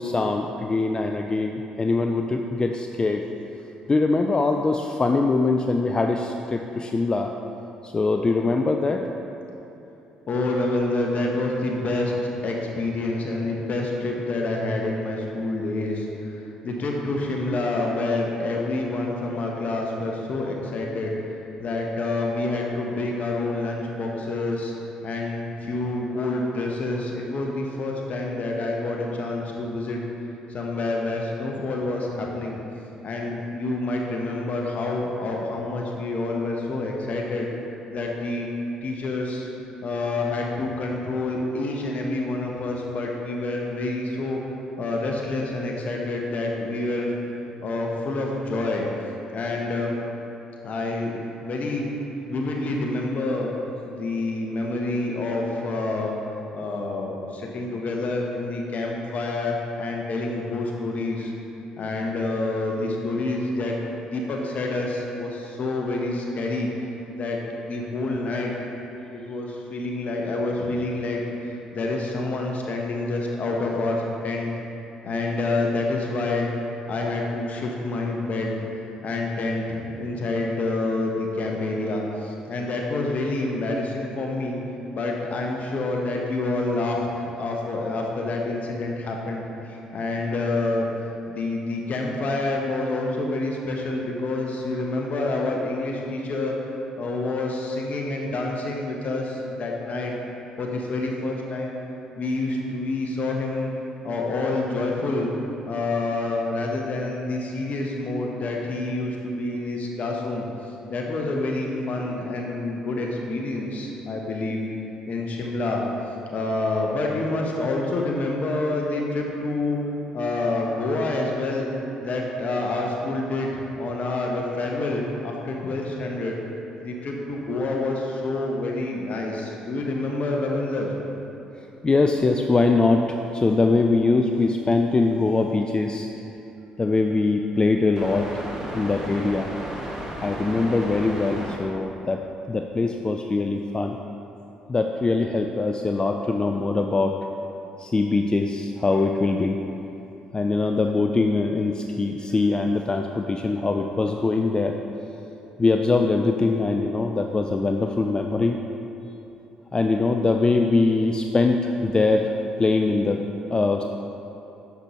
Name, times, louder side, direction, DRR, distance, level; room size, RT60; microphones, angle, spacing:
voice 1, 0.0-3.3 3.9-7.3 7.8-9.1 131.8-136.1 136.8-138.3 138.7-139.5 140.2-142.2 142.5-144.0 144.7-147.2 147.8-149.6 150.3-154.8 155.6-158.6 159.7-162.3 162.6-163.8, left 3 dB, 25° left, 3 dB, 0.3 m, -22 dB
voice 2, 10.3-12.1 12.4-21.1 21.6-24.7 25.0-30.0 30.5-32.6 33.0-37.5 37.9-38.5 38.8-39.5 39.8-44.4 44.8-47.2 47.6-48.9 49.3-50.0 50.6-51.9 52.3-53.5 53.8-56.1 56.5-61.3 61.8-63.8 64.1-66.7 67.1-68.5 69.1-74.5 75.0-76.5 76.9-78.6 79.0-84.6 84.9-90.9 91.3-96.5 97.0-100.1 100.6-101.8 102.2-103.7 104.0-105.3 105.7-110.5 110.9-114.6 115.1-115.8 116.3-119.8 120.1-121.7 122.0-126.4 126.8-130.9, left 2 dB, 50° left, 0 dB, 0.9 m, -27 dB
sound 1, 138.0-141.6, equal, 20° right, 1.5 m, -34 dB
6.8 x 5.9 x 3.0 m, 3.0 s
hypercardioid pair, 55°, 3 cm